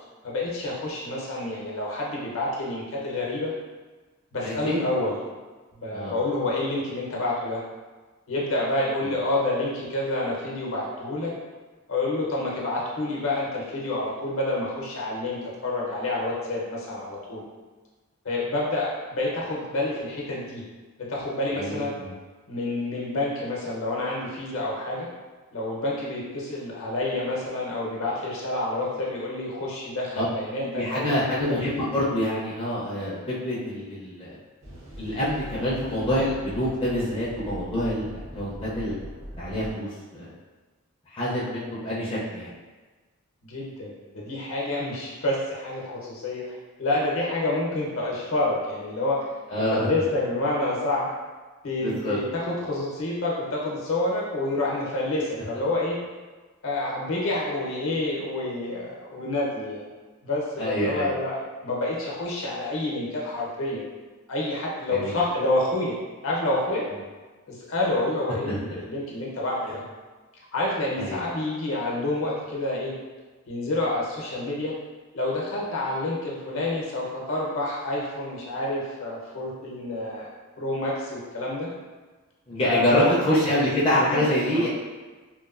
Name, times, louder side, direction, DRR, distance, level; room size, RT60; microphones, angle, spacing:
voice 1, 0.2-3.5 4.3-5.2 5.7-7.6 8.3-11.3 11.9-17.4 18.2-20.6 21.0-21.9 22.5-25.1 25.5-31.6 35.6-35.8 43.4-46.4 46.8-49.2 49.7-51.1 51.6-56.0 56.6-59.8 60.2-61.4 61.6-63.8 64.3-66.0 66.2-66.9 67.5-69.8 70.5-72.9 73.5-74.7 75.1-80.3 80.6-81.7 82.6-83.1 83.9-84.2 84.5-84.7, left 2 dB, 65° left, -3 dB, 0.7 m, -28 dB
voice 2, 4.4-4.8 5.9-6.1 21.6-22.1 30.1-30.3 30.6-34.4 35.0-39.1 39.4-40.3 41.1-42.5 49.5-49.9 51.8-52.2 60.6-61.1 64.9-65.2 68.5-68.6 71.0-71.2 82.5-84.7, equal, 25° left, -8 dB, 0.4 m, -26 dB
sound 1, 34.6-39.7, equal, 75° right, 0.8 m, -41 dB
3.0 x 2.2 x 2.4 m, 1.3 s
head